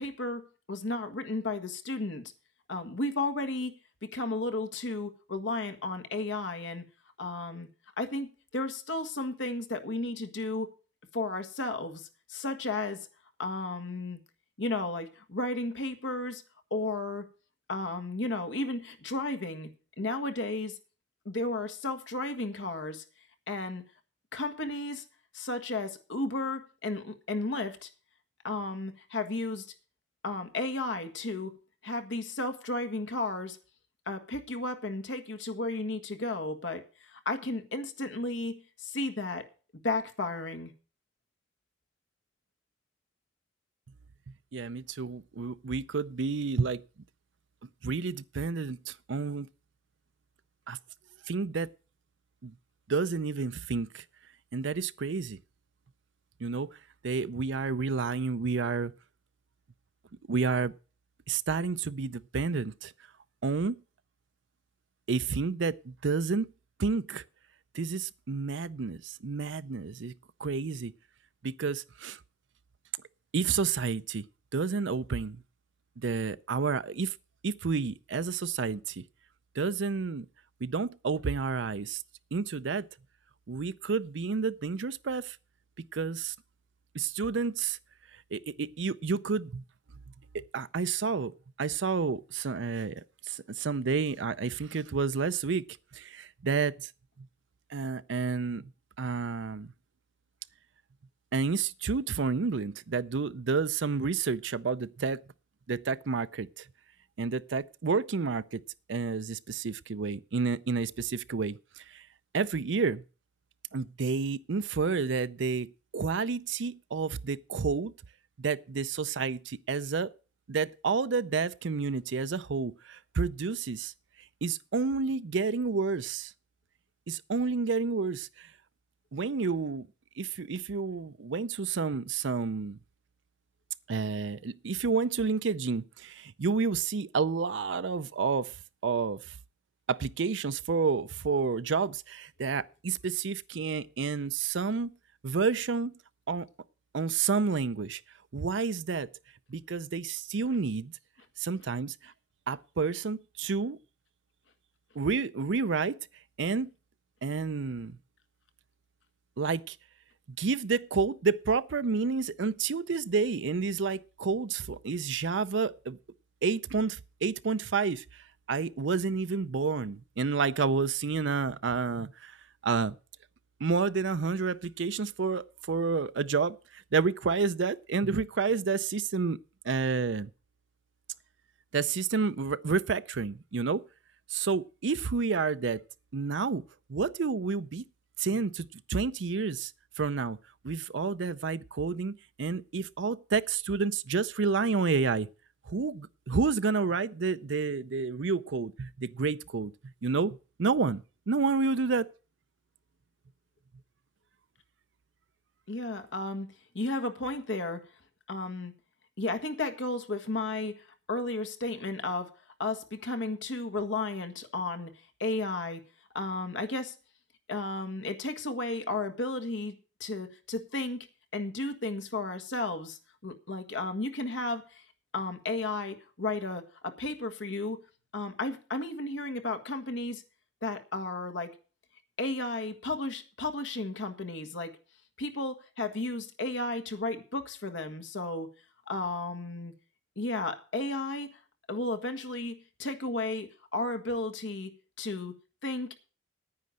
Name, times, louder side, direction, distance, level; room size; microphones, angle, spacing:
voice 1, 0.0-2.3 2.7-3.7 4.0-6.8 7.2-7.7 8.0-10.7 11.1-13.1 13.4-14.2 14.6-16.4 16.7-17.2 17.7-19.7 20.0-20.8 21.2-23.0 23.5-23.8 24.3-25.0 25.3-27.9 28.4-29.7 30.2-31.5 31.8-33.6 34.1-39.4 39.8-40.7 205.7-206.5 206.7-207.8 208.3-208.7 209.2-212.3 212.6-214.9 215.2-215.8 216.1-216.9 217.5-221.1 221.3-224.8 225.1-227.8 228.1-230.2 230.6-231.6 232.2-234.7 235.2-238.5 238.9-239.7 240.2-241.3 241.7-244.7 245.0-245.3 245.6-245.9, left 2 dB, 90° left, 1.6 m, -33 dB
voice 2, 44.5-46.8 47.8-49.5 50.7-50.8 51.3-51.7 52.4-52.5 52.9-54.0 54.5-55.4 56.4-56.7 57.0-58.9 60.3-60.7 61.3-62.9 63.4-63.8 65.1-66.5 66.8-67.2 67.7-70.1 70.4-70.9 71.4-72.2 73.3-74.3 74.5-75.4 76.0-77.1 77.4-79.0 79.6-80.3 80.6-82.0 82.3-82.9 83.5-85.4 85.9-86.3 86.9-87.8 88.3-89.6 90.5-91.3 91.6-92.9 93.3-95.6 95.9-96.9 97.7-98.7 99.0-99.7 101.3-105.2 105.7-106.5 107.2-108.6 108.9-112.0 112.3-113.0 113.7-117.9 118.4-120.1 120.5-123.9 124.4-126.3 127.1-128.5 129.1-129.9 130.2-132.8 133.9-138.5 138.8-139.2 139.9-144.9 145.2-145.9 146.3-146.5 146.9-148.0 148.3-149.1 149.5-150.9 151.4-152.1 152.5-153.8 155.0-156.0 156.4-156.7 157.2-158.0 159.4-159.8 160.4-166.0 166.4-168.0 168.5-172.3 172.6-173.0 173.6-179.4 179.6-180.3 181.7-183.8 184.3-185.8 186.1-186.6 186.9-187.8 188.2-189.7 190.0-190.4 190.6-195.3 195.7-199.7 200.0-202.1, right 5 dB, 85° right, 0.5 m, -30 dB
9.6 x 9.5 x 6.3 m
head